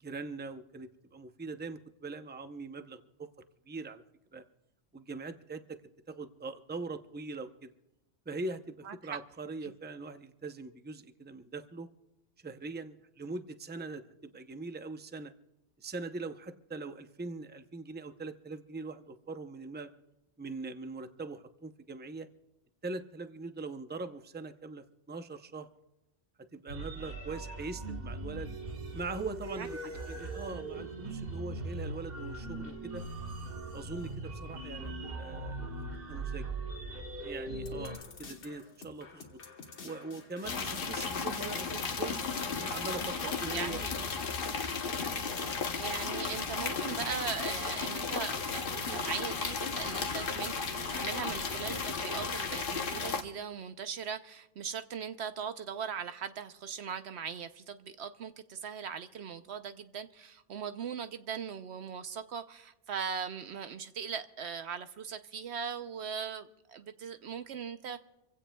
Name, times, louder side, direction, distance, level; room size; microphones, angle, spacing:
voice 1, 0.0-3.3 3.7-4.0 4.3-4.4 4.9-5.8 6.1-7.7 8.3-11.9 12.4-15.3 15.8-19.9 20.4-22.3 22.8-25.7 26.5-28.5 28.9-33.0 33.7-35.6 36.1-36.5 37.2-39.4 39.8-43.8 45.2-45.7, right 3 dB, 10° right, 0.5 m, -42 dB
voice 2, 8.8-9.2 29.6-29.7 43.2-44.1 45.4-68.0, right 7 dB, 75° right, 0.9 m, -40 dB
sound 1, 26.7-38.0, right 2 dB, 55° right, 2.1 m, -40 dB
sound 2, 37.5-49.9, left 4 dB, 75° left, 1.6 m, -50 dB
sound 3, 40.4-53.2, left 5 dB, 55° left, 1.1 m, -34 dB
26.5 x 16.0 x 2.3 m
omnidirectional pair, 1.2 m